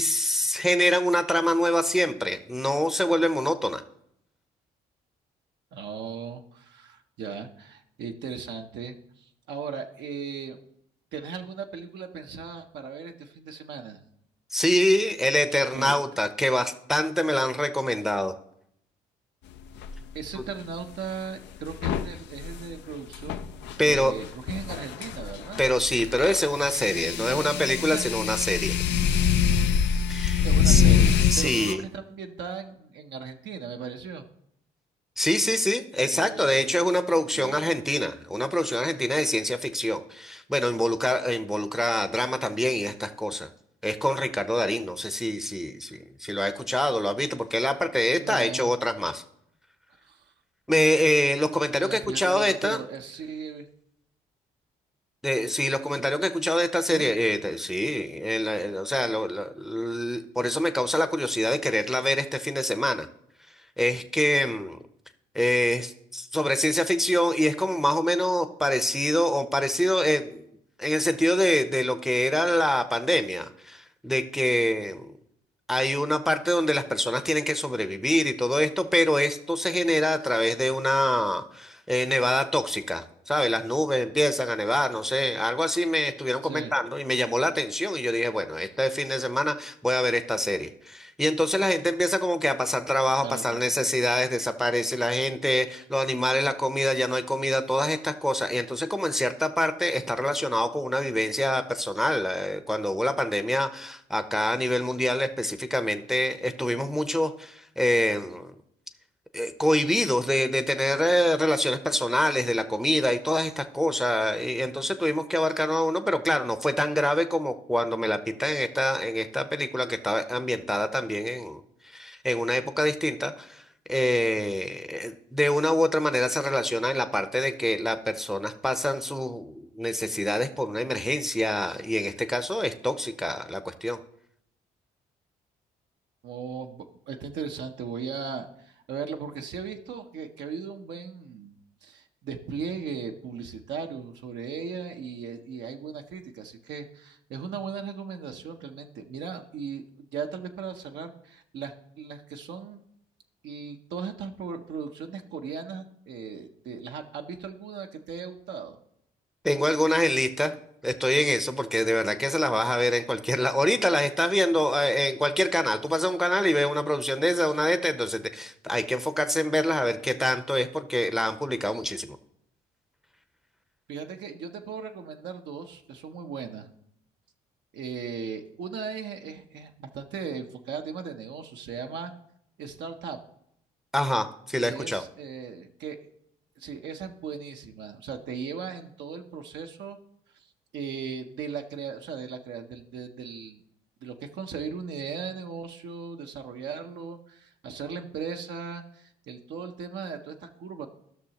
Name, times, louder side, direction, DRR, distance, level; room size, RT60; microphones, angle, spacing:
voice 1, 0.0-3.8 14.5-18.3 23.8-24.1 25.6-28.8 30.1-30.8 31.3-31.8 35.2-43.5 43.8-49.2 50.7-52.8 55.2-63.1 63.8-64.8 65.3-70.5 70.8-75.1 75.7-108.5 109.3-121.6 121.9-123.6 123.9-134.0 159.4-160.5 160.8-172.2 183.9-185.0, equal, ahead, 8 dB, 0.7 m, -25 dB
voice 2, 5.7-10.6 11.1-14.0 15.5-15.9 20.1-25.6 26.9-27.6 27.9-28.2 30.4-34.2 36.1-36.7 37.4-37.6 45.9-46.0 48.1-48.8 50.0-50.2 51.7-53.7 55.7-56.0 56.9-57.0 86.4-86.7 93.2-93.7 136.2-141.5 141.8-152.8 153.4-158.8 173.9-176.7 177.7-182.1 182.6-183.2 184.6-186.0 186.6-190.0 190.3-193.6 194.0-200.9, right 6 dB, 70° right, 4 dB, 0.8 m, -37 dB
sound 1, 19.8-20.0 21.7-31.7, left 7 dB, 70° left, 0.5 m, -24 dB
14.0 x 6.1 x 2.9 m, 0.73 s
supercardioid pair, 60°, 19 cm